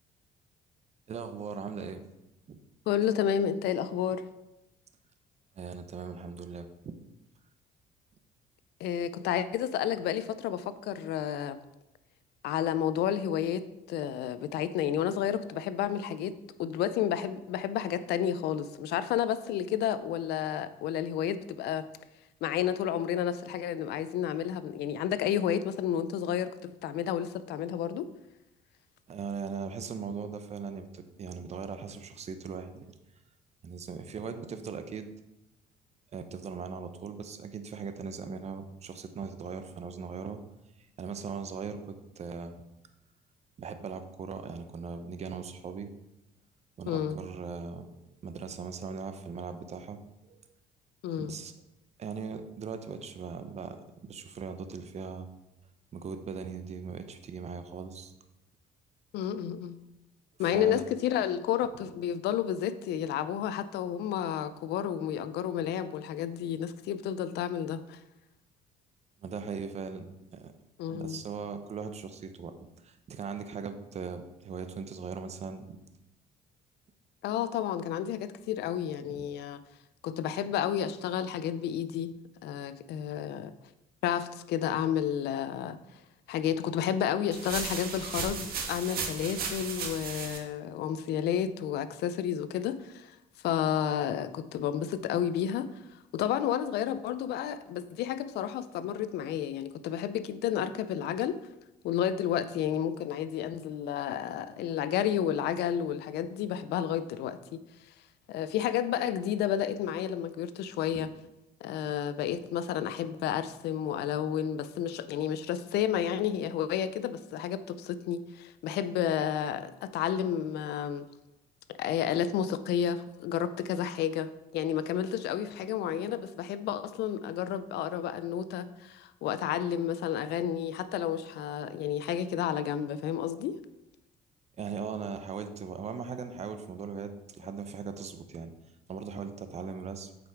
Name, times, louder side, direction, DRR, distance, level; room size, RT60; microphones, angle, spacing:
voice 1, 1.1-2.0 2.5-2.6 5.5-7.0 14.9-15.0 29.1-32.9 33.6-35.1 36.1-40.4 41.0-42.5 43.6-45.9 46.8-50.0 50.3-50.4 51.2-51.5 52.0-55.3 55.9-58.1 60.5-60.8 69.2-70.1 70.3-70.5 70.9-75.8 79.0-79.3 110.9-111.1 134.6-138.5 138.9-140.1, right 5 dB, 40° right, 9 dB, 0.8 m, -39 dB
voice 2, 2.9-4.2 8.8-11.6 12.4-16.3 16.6-21.8 22.4-28.1 46.9-47.2 51.0-51.4 59.1-59.8 60.4-68.0 70.8-71.2 77.2-79.6 80.0-82.1 82.4-83.5 84.0-85.8 86.3-93.2 93.4-95.7 96.1-101.4 101.8-107.6 108.3-111.1 111.6-121.1 121.7-133.6, left 9 dB, 80° left, 13 dB, 0.6 m, -31 dB
sound 1, 87.3-90.4, right 5 dB, 65° right, 1.6 m, -35 dB
8.2 x 5.2 x 4.6 m, 0.92 s
cardioid pair, 110°, 17 cm